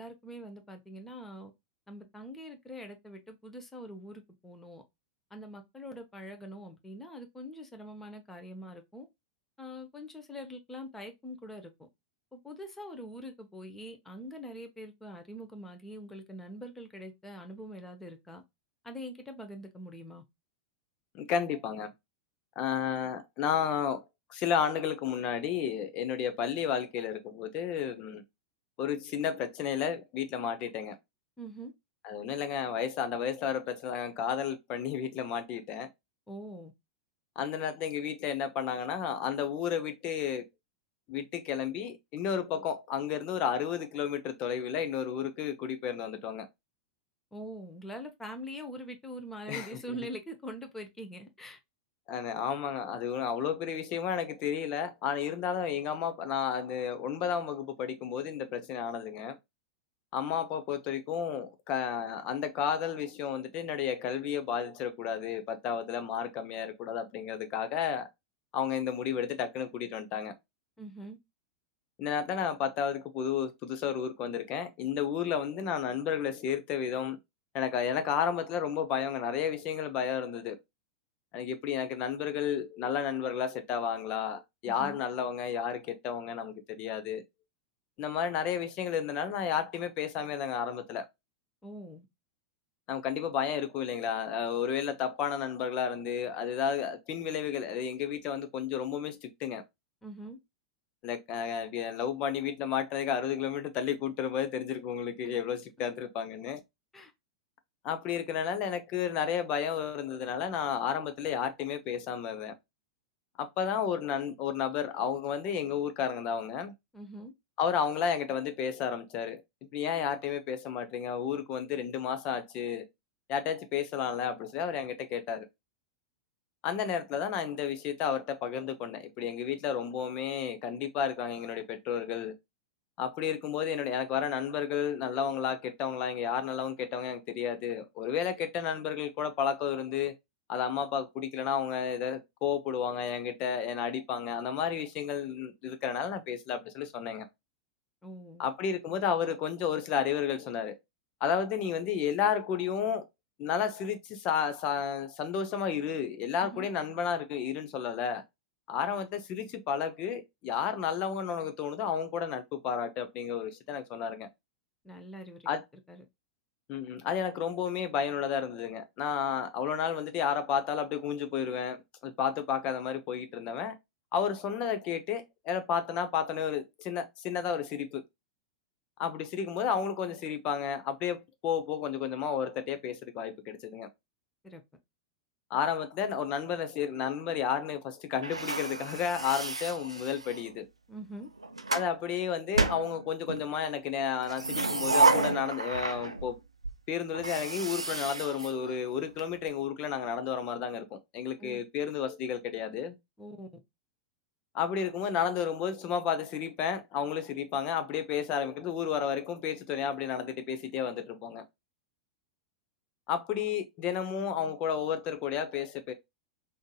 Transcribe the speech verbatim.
எல்லாருக்குமே வந்து பார்த்தீங்கன்னா, நம்ம தங்கி இருக்கிற இடத்த விட்டு புதுசா ஒரு ஊருக்கு போணும். அந்த மக்களோட பழகணும் அப்டின்னா, அது கொஞ்சம் சிரமமான காரியமா இருக்கும். ஆ கொஞ்சம் சிலர்களுக்கெல்லாம் தயக்கம் கூட இருக்கும். இப்போ புதுசா ஒரு ஊருக்கு போயி, அங்க நெறைய பேருக்கு அறிமுகமாகி, உங்களுக்கு நண்பர்கள் கிடைத்த அனுபவம் ஏதாவது இருக்கா? அத என்கிட்ட பகிர்ந்துக்க முடியுமா? கண்டிப்பாங்க. ஆ நான் சில ஆண்டுகளுக்கு முன்னாடி என்னுடைய பள்ளி வாழ்க்கையில இருக்கும்போது, ம் ஒரு சின்ன பிரச்சனையில வீட்ல மாட்டிட்டேங்க. ம்ஹ்ம். அது ஒண்ணும் இல்லங்க. வயசு அந்த வயசுல வர பிரச்சனை தாங்க. காதல் பண்ணி வீட்ல மாட்டிக்கிட்டேன். ஓ! அந்த நேரத்துல எங்க வீட்ல என்ன பண்ணாங்கன்னா, அந்த ஊர விட்டு விட்டு கிளம்பி இன்னொரு பக்கம் அங்கருந்து ஒரு அறுபது கிலோமீட்டர் தொலைவில இன்னொரு ஊருக்கு குடிபெயர்ந்து வந்துட்டோங்க. ஓ! உங்களால ஃபேமிலியே ஊர் விட்டு ஊர் மாற வேண்டிய சூழ்நிலைக்கு கொண்டு போயிருக்கீங்க. அது ஆமாங்க. அது அவ்ளோ பெரிய விஷயமா எனக்கு தெரியல. ஆனா இருந்தாலும் எங்க அம்மா, அப்பா நான் அது ஒன்பதாம் வகுப்பு படிக்கும்போது இந்த பிரச்சனை ஆனதுங்க. அம்மா, அப்பாவ பொறுத்தவரைக்கும் க அந்த காதல் விஷயம் வந்துட்டு என்னுடைய கல்விய பாதிச்சிடக்கூடாது. பத்தாவதுல மார்க் கம்மியா இருக்கக்கூடாது அப்படிங்கிறதுக்காக, அவங்க இந்த முடிவு எடுத்து டக்குனு கூட்டிட்டு வந்துட்டாங்க. ம்ஹ்ம். இந்த நேரத்துல நான் பத்தாவதுக்கு புது புதுசா ஒரு ஊருக்கு வந்திருக்கேன். இந்த ஊர்ல வந்து நான் நண்பர்கள சேர்த்த விதம், எனக்கு எனக்கு ஆரம்பத்துல ரொம்ப பயங்க. நெறைய விஷயங்கள் பயம் இருந்தது. எனக்கு எப்படி எனக்கு நண்பர்கள் நல்ல நண்பர்களா செட் ஆவாங்களா? யார் ம்ஹ்ம். நல்லவங்க? யாரு கெட்டவங்க? நமக்கு தெரியாது. இந்த மாரி நெறைய விஷயங்கள் இருந்தனால, நான் யார்ட்டயுமே பேசாமயே இருந்தேங்க ஆரம்பத்துல. ஓ! நமக்கு கண்டிப்பா பயம் இருக்கும் இல்லைங்களா? அ ஒருவேள தப்பான நண்பர்களா இருந்து, அது ஏதாவது பின் விளைவுகள் அது எங்க வீட்ல வந்து கொஞ்சம் ரொம்பவுமே ஸ்ட்ரிக்ட்டுங்க. ம்ஹ்ம். இந்த க வி லவ் பண்ணி வீட்ல மாட்டுனதுக்கு அறுபது கிலோமீட்டர் தள்ளி கூட்டு வரும்போது தெரிஞ்சிருக்கும் உங்களுக்கு எவ்வளோ ஸ்ட்ரிக்ட்டா இருந்திருப்பாங்கன்னு. அப்படி இருக்கறனால எனக்கு நெறைய பயம் இருந்ததுனால, நான் ஆரம்பத்துல யார்ட்டயுமே பேசாம இருந்தேன். அப்பதான் ஒரு நண் ஒரு நபர் அவங்க வந்து எங்க ஊர்க்காரங்க தான் அவங்க. ம்ஹ்ம். அவரு அவங்களா என்கிட்ட வந்து பேச ஆரம்பிச்சாரு. "இப்படி ஏன் யார்ட்டயுமே பேச மாட்றீங்க? ஊருக்கு வந்து ரெண்டு மாசம் ஆச்சு. யார்ட்டயாச்சும் பேசலாம்ல?" அப்படின்னு சொல்லி அவரு என்கிட்ட கேட்டாரு. அந்த நேரத்துல தான் நான் இந்த விஷயத்த அவர்ட்ட பகிர்ந்து கொண்டேன். இப்படி எங்க வீட்ல ரொம்பவுமே கண்டிப்பா இருக்காங்க எங்களுடைய பெற்றோர்கள். அப்படி இருக்கும்போது என்னுடைய எனக்கு வர நண்பர்கள் நல்லவங்களா? கெட்டவங்களா? இங்க யார் நல்லவங்க, கெட்டவங்க எனக்கு தெரியாது. ஒருவேளை கெட்ட நண்பர்கள் கூட பழக்கம் இருந்து, அது அம்மா, அப்பாவுக்கு புடிக்கலன்னா அவங்க ஏதா கோவப்படுவாங்க என்கிட்ட, என்ன அடிப்பாங்க. அந்த மாரி விஷயங்கள் இருக்கறனால நான் பேசல அப்படி சொல்லி சொன்னேங்க. ஓ! அப்படி இருக்கும்போது அவரு கொஞ்சம் ஒரு சில அறிவுரைகள் சொன்னாரு. அதாவது நீ வந்து எல்லார் கூடயும் நல்லா சிரிச்சு ச ச சந்தோஷமா இரு. எல்லார் ம்ஹ்ம். கூடயும் நண்பனா இருக்கு இருன்னு சொல்லல. ஆரம்பத்துல சிரிச்சு பழகு. யார் நல்லவங்கன்னு உனக்கு தோணுதோ அவங்க கூட நட்பு பாராட்டு அப்படிங்கிற ஒரு விஷயத்த எனக்கு சொன்னாருங்க. நல்ல அறிவுரை அது குடுத்துருக்காரு. ம். ம். அது எனக்கு ரொம்பவுமே பயனுள்ளதா இருந்ததுங்க. நான் அவ்வளோ நாள் வந்துட்டு யார பார்த்தாலும் அப்படியே குனிஞ்சு போயிருவேன். பார்த்து பார்க்காத மாரி போயிட்டு இருந்தவன், அவரு சொன்னத கேட்டு யார பார்த்தேன்னா பார்த்தோனே ஒரு சின்ன சின்னதா ஒரு சிரிப்பு. அப்படி சிரிக்கும்போது அவங்களும் கொஞ்சம் சிரிப்பாங்க. அப்படியே போக போக கொஞ்சம் கொஞ்சமா ஒருத்தட்டயா பேசுறதுக்கு வாய்ப்பு கிடைச்சதுங்க. சிறப்பு. ஆரம்பத்துல ஒரு நண்பர சேர் நண்பர் யாருன்னு ஃபர்ஸ்ட்டு கண்டுபிடிக்கிறதுக்காக ஆரம்பிச்ச முதல் படி இது. ம்ஹ்ம். அது அப்படியே வந்து அவங்க கொஞ்சம் கொஞ்சமா எனக்கு ந நான் சிரிக்கும்போது கூட நடந்து அ இப்போ பேருந்துலருந்து இறங்கி ஊருக்குள்ள நடந்து வரும்போது ஒரு 1 கிலோமீட்டர் எங்க ஊருக்குள்ள நாங்க நடந்து வர மாரி தாங்க இருக்கும். ஓ! எங்களுக்கு பேருந்து வசதிகள் கிடையாது. ஓ! அப்படி இருக்கும்போது நடந்து வரும்போது சும்மா பார்த்து சிரிப்பேன். அவங்களும் சிரிப்பாங்க. அப்படியே பேச ஆரம்பிக்கிறது. ஊர் வர வரைக்கும் பேச்சு துணையா அப்படியே நடந்துட்டு பேசிட்டே வந்துட்டு இருப்போங்க. அப்படி தினமும் அவங்க கூட ஒவ்வொருத்தர் கூடயா பேச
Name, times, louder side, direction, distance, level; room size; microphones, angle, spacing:
voice 1, 0.0-1.5 1.9-4.8 5.3-9.1 9.6-11.9 12.3-18.4 18.8-20.2 31.4-31.7 36.3-36.7 47.3-51.6 70.8-71.2 84.7-85.0 91.6-92.1 100.0-100.4 105.2-105.4 106.9-107.1 116.9-117.3 148.0-148.5 156.4-156.7 164.8-165.4 165.9-166.0 184.4-184.6 190.9-191.3 201.4-201.6 203.2-203.5, equal, 10° left, 0.8 m, -44 dB
voice 2, 21.1-21.9 22.6-24.0 24.3-28.2 28.8-31.0 32.0-35.9 37.4-40.4 41.1-46.5 49.5-49.8 52.1-59.4 60.1-68.1 68.5-70.3 72.0-77.2 77.5-80.6 81.3-87.2 88.0-91.0 92.9-99.6 101.0-106.6 107.8-112.5 113.4-116.7 117.6-119.4 119.7-122.8 123.3-125.5 126.6-132.3 133.0-140.1 140.5-147.3 148.4-150.7 151.2-153.0 153.4-158.2 158.7-164.3 165.5-165.6 166.7-173.8 174.1-178.0 179.0-183.9 185.5-190.7 191.7-196.4 196.9-203.0 204.5-211.4 213.1-215.9, left 8 dB, 40° left, 0.7 m, -32 dB
sound 1, 188.2-190.5 191.2-191.9 192.5-193.5 194.2-196.3 196.6-196.7 197.1-199.2, right 3 dB, 90° right, 0.4 m, -30 dB
3.7 x 2.7 x 2.3 m
figure-of-eight pair, 95°, 3 cm